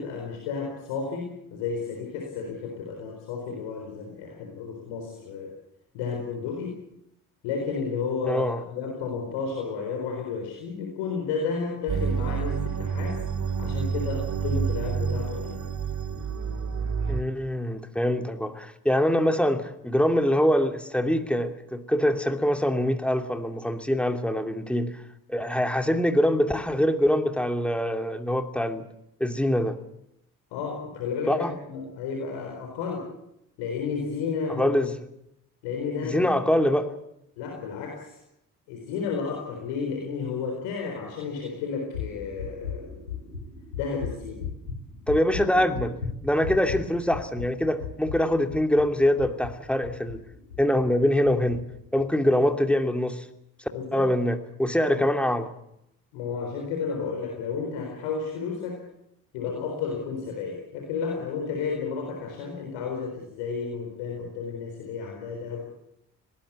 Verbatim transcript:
بتبقى مش دهب صافي زي السبيكة. السبيكة بتبقى دهب صافي اللي هو زي ما احنا بنقوله في مصر دهب بندقي. لكن اللي هو اه. عيار تمنتاشر وعيار واحد وعشرين بيكون ده دهب داخل معاه نسبة نحاس، عشان كده قيمة العيار بتاعته أغلى. امم فهمتك اه. يعني انا مثلا جرام اللي هو السبيكه، قطعه السبيكه مثلا ام مية الف ولا ام خمسين الف ولا ب ميتين، هيحاسبني الجرام بتاعها غير الجرام بتاع ال- اللي هو بتاع ال- الزينه ده، اه خلي بالك، صح؟ هيبقى هيبقى أقل، لأن الزينة اقل الز- لأن الزينه دهب. اقل بقى. لا بالعكس، الزينة اللي أكتر ليه؟ لأن هو تعب عشان يشكل لك آه، دهب الزينة. طب يا باشا ده اجمل، ده انا كده اشيل فلوس احسن، يعني كده ممكن اخد اتنين جرام زياده بتاع في فرق في ال... هنا وما بين هنا وهنا، ده ممكن جرامات تضيع من النص بسبب بالظبط. ان وسعر كمان اعلى. ما هو عشان كده انا بقول لك لو انت هتحوش فلوسك يبقى الافضل يكون سبائك. لكن لا، لو انت جايب لمراتك عشان انت عاوزها تتزين وتبان قدام الناس اللي هي عندها دهب،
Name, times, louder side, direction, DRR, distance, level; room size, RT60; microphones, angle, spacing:
voice 1, 0.0-5.5 5.9-6.8 7.4-13.2 13.6-15.6 30.5-33.1 33.6-34.8 35.6-36.2 37.4-38.1 38.7-43.0 43.7-44.5 53.7-54.1 54.9-55.0 56.1-58.8 59.3-65.7, left 5 dB, 65° left, 1 dB, 4.2 m, -32 dB
voice 2, 8.2-8.6 17.1-25.0 25.3-28.9 29.2-29.8 31.3-31.5 34.6-35.0 36.0-36.9 45.1-45.9 46.2-50.2 50.6-51.6 51.9-53.2 53.9-55.5, equal, ahead, 6 dB, 2.7 m, -24 dB
sound 1, 11.9-17.2, right 6 dB, 40° right, 2.4 m, -28 dB
sound 2, 41.9-50.9 51.2-51.6 52.0-52.3, left 6 dB, 85° left, 3.6 m, -37 dB
23.0 x 19.0 x 8.4 m, 0.82 s
figure-of-eight pair, 40°, 46 cm